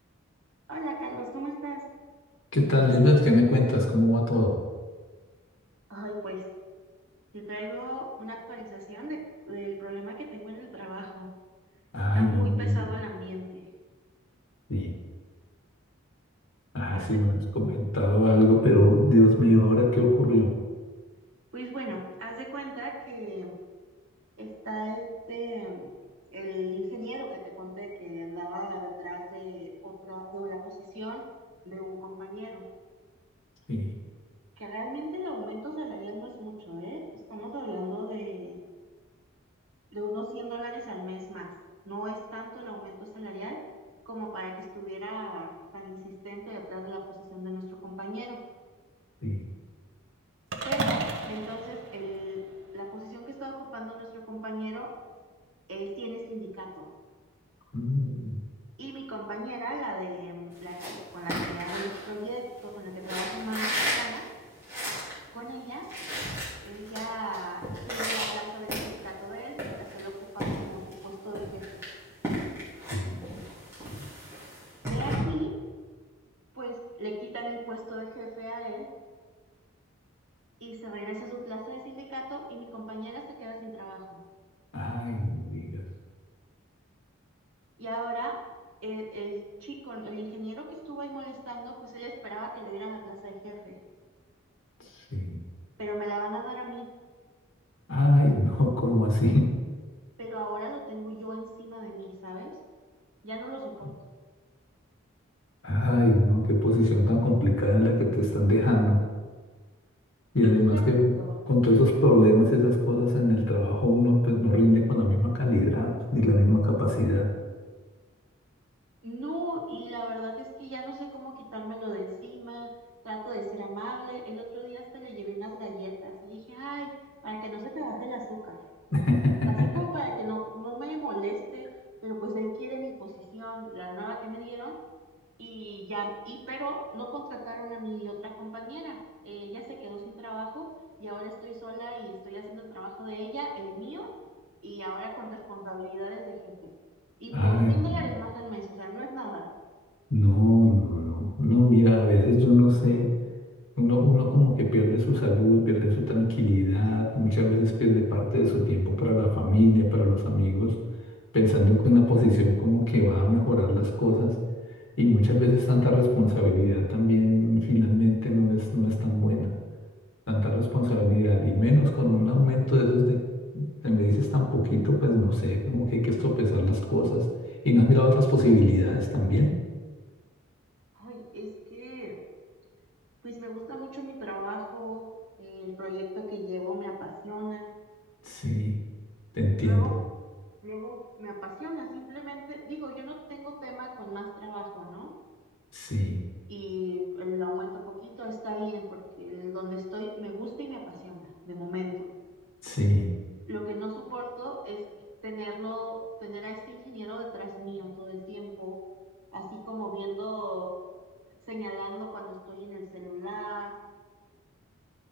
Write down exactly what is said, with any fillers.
Hola Carlos, ¿cómo estás? ¿Qué tal, Lisbeth? ¿Qué me cuentas? ¿Cómo va todo? Ay, pues te traigo una actualización de- del problema que tengo en el trabajo. Está Ay, no muy me pesado el digas. ambiente. Sí. Ah, sí, me has comentado algo, pero Dios mío, ¿ahora qué ocurrió? Pues bueno, haz de cuenta que está este, el ingeniero que te conté que andaba detrás de otra, de la posición de un compañero, Sí. que realmente el aumento salarial no es mucho, ¿eh? Estamos hablando de, de unos cien dólares al mes más. No es tanto el aumento salarial como para que estuviera tan insistente detrás de la posición de nuestro compañero. Sí. Pero entonces el, la posición que está ocupando nuestro compañero es, tiene sindicato. Mm, Y mi compañera, la de la que, con la que hago los proyectos, con la que trabajo más cercana, con ella, ella quiere hablar sobre el sindicato de él mientras él ocupa como su puesto de jefe. De aquí, pues le quitan el puesto de jefe a él y se regresa a su clase de sindicato y mi compañera se queda sin trabajo. Ay, no me digas. Y ahora el, el chico, el ingeniero que estuvo ahí molestando, pues él esperaba que le dieran la plaza de jefe, Sí. pero me la van a dar a mí, Ay, no, ¿cómo así? pero ahora lo tengo yo encima de mí, ¿sabes? Ya no lo soporto. Ay, no, qué posición tan complicada en la que te están dejando. Y Ese es además el que punto. con todos esos problemas y esas cosas en el trabajo uno pues no rinde con la misma calidad ni la misma capacidad. No, y la verdad es que ya no sé cómo quitármelo de encima, trato de ser amable. El otro día hasta le llevé unas galletas y dije, ay, para que no se te baje el azúcar. Así como para que no, no me moleste, pero pues él quiere mi posición, la nueva que me dieron, y ya, y pero no contrataron a mi otra compañera. Ella se quedó sin trabajo y ahora estoy sola y estoy haciendo el trabajo de ella, el mío, y ahora con responsabilidades de jefe. Y por Ay, cien dólares más al mes, o sea, no es nada. no, no, no, no, mira, a veces yo no sé. Uno, uno como que pierde su salud, pierde su tranquilidad, muchas veces pierde parte de su tiempo para la familia, para los amigos, pensando que una posición como que va a mejorar las cosas y muchas veces tanta responsabilidad también finalmente no es, no es tan buena. Tanta responsabilidad y menos con un aumento de esos de, de me dices tan poquito, pues no sé, como que hay que estropezar las cosas y no has mirado otras posibilidades también. Ay, es que, pues me gusta mucho mi trabajo, el proyecto que llevo me apasiona. Sí, te entiendo. Luego, luego me apasiona, simplemente, digo, yo no tengo tema con más trabajo, ¿no? Sí. Y el aumento poquito está bien, porque donde estoy me gusta y me apasiona, de momento. Sí, Lo que no soporto es tenerlo, tener a este ingeniero detrás mío todo el tiempo, así como viendo, señalando cuando estoy en el celular.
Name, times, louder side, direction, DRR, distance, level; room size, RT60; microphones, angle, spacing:
voice 1, 0.7-1.8 5.9-6.4 7.3-11.3 12.1-13.7 16.9-17.1 21.5-23.5 24.4-25.9 26.3-31.2 31.6-32.6 34.6-38.6 39.9-41.5 41.9-43.6 44.1-47.0 47.3-48.4 50.6-52.4 52.7-54.9 55.7-56.9 58.8-64.2 65.3-65.9 66.6-71.8 74.8-75.6 76.5-78.9 80.6-84.2 87.8-88.4 88.8-93.8 95.8-96.9 100.2-102.5 103.2-103.9 110.7-110.8 111.2-111.4 119.0-122.7 123.0-126.9 127.2-128.6 129.5-131.7 132.0-134.8 135.4-140.7 141.0-144.1 144.6-146.7 147.2-149.5 180.9-182.2 183.2-185.1 185.4-187.7 189.5-189.9 190.6-195.1 196.5-202.1 203.5-204.8 205.2-208.8 209.3-210.7 211.5-213.7, right 1 dB, 85° right, -2 dB, 1.7 m, -37 dB
voice 2, 2.5-4.6 11.9-12.7 14.7-14.9 16.7-20.5 33.7-33.9 49.2-49.4 57.7-58.3 72.9-73.2 84.7-85.8 95.1-95.4 97.9-99.5 105.6-109.0 110.3-111.1 111.5-117.3 128.9-129.7 147.3-148.0 150.1-153.1 153.8-160.7 161.3-164.4 165.0-169.5 170.3-173.2 173.5-177.3 177.6-179.6 188.2-188.7 189.3-189.9 195.7-196.2 202.6-203.1, left 1 dB, 70° left, -1 dB, 1.7 m, -22 dB
sound 1, 50.5-52.8, right 2 dB, 60° right, 0.7 m, -33 dB
sound 2, 60.5-62.6 63.0-65.2 65.5-65.6 65.8-67.0 67.3-69.2 69.6-71.0 71.3-75.2, equal, 10° right, 2.0 m, -34 dB
10.5 x 5.4 x 3.2 m, 1.5 s
head